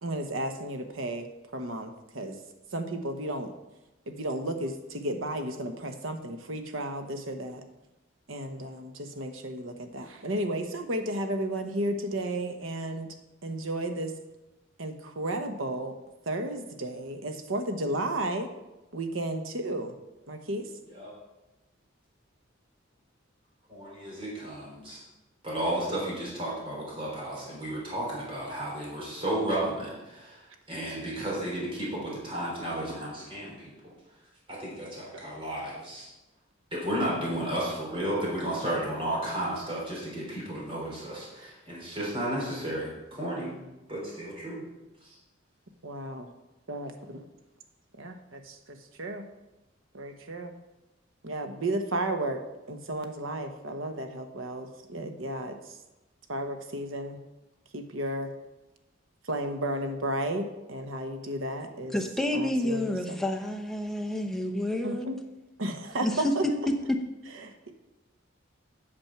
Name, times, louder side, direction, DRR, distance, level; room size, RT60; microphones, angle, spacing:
voice 1, 0.0-2.4 2.7-3.5 4.1-7.6 8.3-13.1 13.4-14.1 14.8-15.9 16.3-18.5 18.9-20.0 20.3-20.7 35.1-35.2 45.8-46.3 46.7-47.2 48.0-49.2 49.9-50.5 51.2-52.4 52.7-55.8 56.3-57.2 57.7-58.3 59.2-62.0 62.3-63.2 64.8-65.2 65.6-66.4 67.3-67.7, right 1 dB, 85° right, 6 dB, 1.1 m, -33 dB
voice 2, 23.7-25.0 25.4-33.7 34.5-36.1 36.7-43.5 43.9-44.6 45.0-45.1, right 1 dB, 25° right, -5 dB, 3.7 m, -33 dB
voice 3, 61.9-65.1 66.0-66.3 66.9-67.0, left 1 dB, ahead, 3 dB, 0.9 m, -29 dB
8.7 x 7.1 x 5.9 m, 1.0 s
head